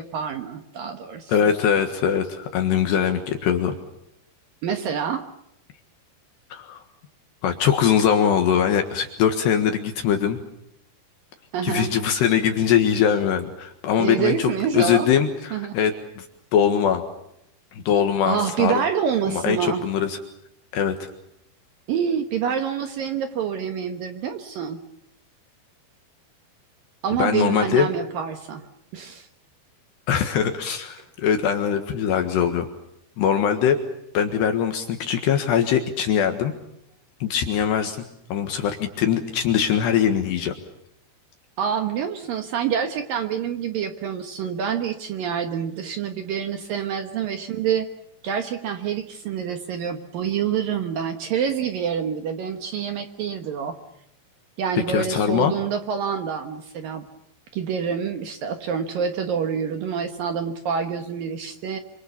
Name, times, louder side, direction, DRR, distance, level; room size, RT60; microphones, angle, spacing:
voice 1, 0.0-1.3 4.6-5.3 11.5-11.9 14.0-15.1 15.5-15.8 18.3-19.8 21.9-24.8 27.0-28.7 28.9-29.3 41.6-47.9 48.2-53.8 54.6-57.1 57.5-61.8, right 7 dB, 65° right, 7 dB, 2.5 m, -27 dB
voice 2, 1.3-3.8 6.5-6.8 7.4-10.4 11.6-16.3 16.5-17.0 17.7-18.8 19.3-20.2 20.7-21.1 27.2-27.9 30.1-32.7 33.2-33.8 34.1-36.5 37.2-38.0 38.3-40.6 54.9-55.5, left 8 dB, 70° left, 6 dB, 3.5 m, -22 dB
27.0 x 26.0 x 7.0 m, 0.79 s
omnidirectional pair, 5.3 m